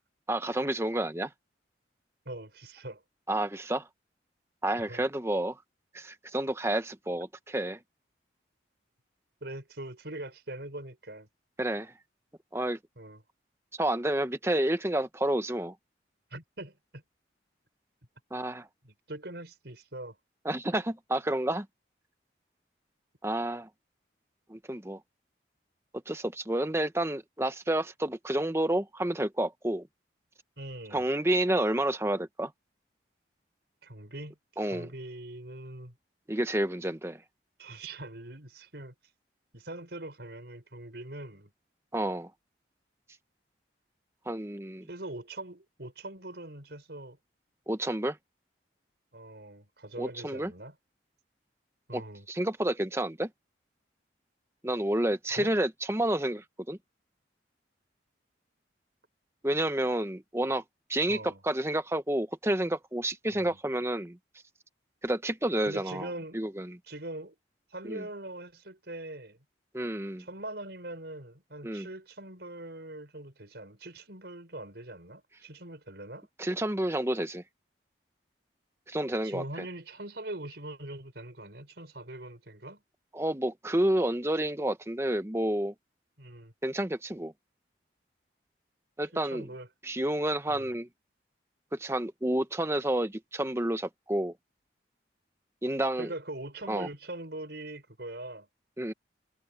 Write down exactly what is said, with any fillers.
아, 가성비 좋은 건 아니야? 어, 비싸. 아, 비싸? 아, 어, 그래도 뭐, 그, 그 정도 가야지 뭐, 어떡해. 그래, 두, 둘이 같이 내는 거니까. 그래. 어, 어, 저 안 되면 밑에 일 층 가서 벌어오지 뭐. 아, 쫓겨날 수도 있어. 아, 그런가? 아, 아무튼 뭐, 어쩔 수 없지 뭐. 근데 일단, 라스베가스도 뭐 그 정도로 하면 될 것 같고, 음, 경비는 얼마로 잡아야 될까? 경비? 어, 경비는, 이게 제일 문제인데. 아니, 지금 이 상태로 가면은 경비는 어, 한 최소 오천, 오천 불은 최소, 오천 불? 어, 가져가야 되지 오천 불? 않나? 어, 음, 생각보다 괜찮은데? 난 원래 응? 칠 일에 천만 원 생각했거든? 왜냐면 워낙 비행기 어, 값까지 생각하고 호텔 생각하고 식비 음. 생각하면은 게다가 팁도 내야 근데 되잖아, 지금, 미국은. 지금 음, 환율로 했을 때 음, 천만 원이면은 한 음. 칠천 불 정도 되지 않나? 칠천 불도 안 되지 않나? 칠천 불 될려나? 칠천 불 정도 되지. 그 정도 되는 것 지금 같아. 환율이 천사백오십 원 정도 되는 거 아니야? 천사백 원대인가? 어, 뭐 그 언저리인 것 같은데 뭐 음, 괜찮겠지 뭐. 칠천 일단 불. 비용은 음, 한, 그치, 한 오천에서 육천 불로 잡고 인당, 그러니까 그 오천 불, 어, 육천 불이 그거야. 음,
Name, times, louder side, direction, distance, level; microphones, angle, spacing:
voice 1, 0.3-1.3 3.3-3.9 4.6-5.6 5.9-7.8 11.6-11.9 12.5-12.8 13.7-15.7 18.3-18.7 20.4-21.7 23.2-23.7 24.5-25.0 26.1-29.9 30.9-32.5 34.6-34.9 36.3-37.2 41.9-42.3 44.3-44.9 47.7-48.2 50.0-50.5 51.9-52.0 52.3-53.3 54.6-56.8 59.4-60.6 60.9-64.2 65.0-66.1 66.3-66.8 67.8-68.0 69.7-70.2 71.6-71.9 76.4-77.4 78.9-79.4 83.1-85.7 86.6-87.3 89.0-89.5 89.8-90.9 91.7-94.3 95.6-96.1 96.7-96.9 98.8-98.9, right 1 dB, 15° right, 0.9 m, -30 dB
voice 2, 2.2-3.0 4.8-5.0 9.4-11.3 13.0-13.2 16.3-17.0 18.8-20.2 30.6-31.0 33.8-34.4 34.7-36.0 37.6-38.9 39.5-41.5 44.9-47.2 49.1-50.7 51.9-52.3 55.4-55.5 61.1-61.4 63.3-63.6 65.6-66.4 66.9-67.3 67.7-69.4 70.2-76.3 79.2-82.8 86.2-86.5 89.1-89.7 90.5-90.8 96.0-98.5, right 1 dB, 60° right, 5.0 m, -42 dB
head